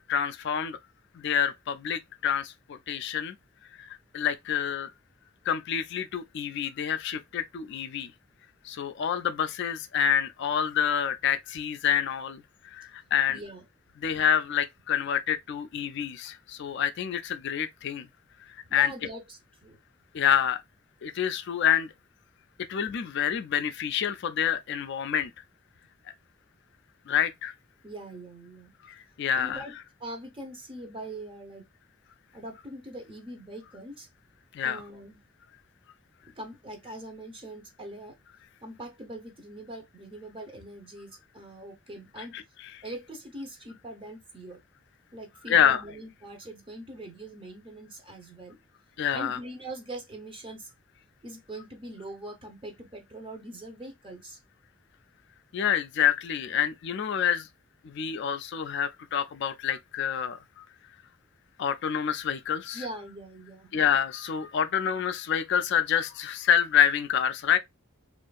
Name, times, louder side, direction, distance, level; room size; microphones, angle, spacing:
voice 1, 0.1-0.8 1.2-3.3 3.8-4.9 5.5-8.1 8.6-13.4 14.0-18.1 18.7-18.9 20.1-20.6 21.0-21.9 22.7-25.3 27.1-27.5 28.8-29.6 34.5-34.8 42.2-42.4 45.5-45.8 49.0-49.4 55.5-57.5 57.8-60.7 61.6-62.9 63.7-67.6, left 8 dB, 55° left, 0.3 m, -27 dB
voice 2, 13.3-13.6 18.7-19.8 27.8-28.7 29.3-29.7 30.0-31.7 32.3-34.1 34.6-35.2 36.3-38.2 38.6-42.4 42.8-44.6 45.1-48.6 49.1-50.7 51.2-54.4 62.7-63.7, right 1 dB, 25° right, 0.7 m, -42 dB
2.6 x 2.4 x 2.3 m
head